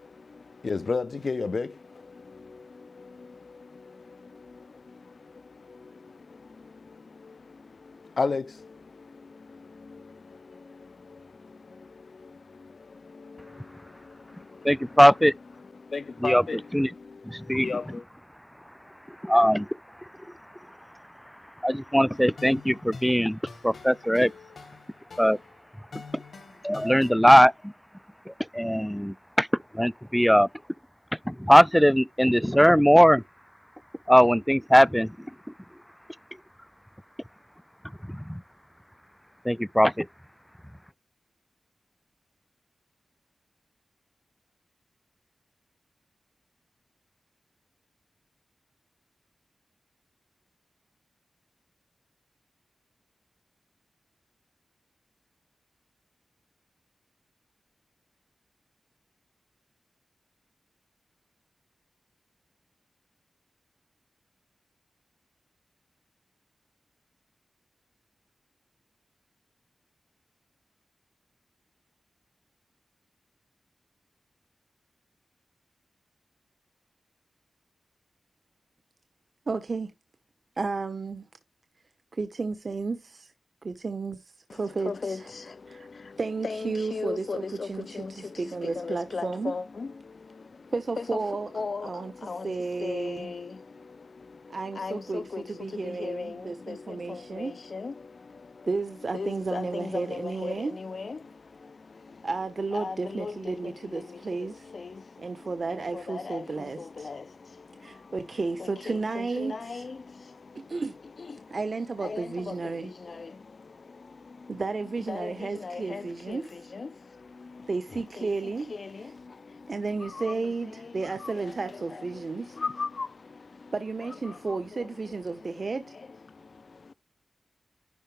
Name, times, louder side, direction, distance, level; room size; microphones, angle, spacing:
voice 1, 0.0-18.0 84.5-126.9, left 4 dB, 60° left, 0.6 m, -38 dB
voice 2, 14.6-15.3 16.2-16.4 16.7-16.9 17.3-17.7 19.2-19.7 21.6-24.3 25.2-25.4 26.6-27.7 28.3-29.5 29.7-30.5 31.3-33.2 34.1-35.3 38.1-38.4 39.5-40.1, equal, 5° left, 0.3 m, -20 dB
sound 1, 22.1-27.1, left 5 dB, 80° left, 2.1 m, -46 dB
voice 3, 79.5-79.9 80.6-81.3 82.1-83.3 83.6-84.2 84.5-85.3 85.7-85.9 86.2-89.5 90.7-93.3 94.5-97.5 98.6-100.7 102.2-104.7 105.2-107.1 107.8-109.9 110.5-110.9 111.5-112.9 114.5-116.5 117.7-118.7 119.0-119.1 119.7-122.6 123.7-125.9, right 4 dB, 55° right, 1.2 m, -33 dB
11.0 x 4.4 x 3.4 m
cardioid pair, 60°, 0 cm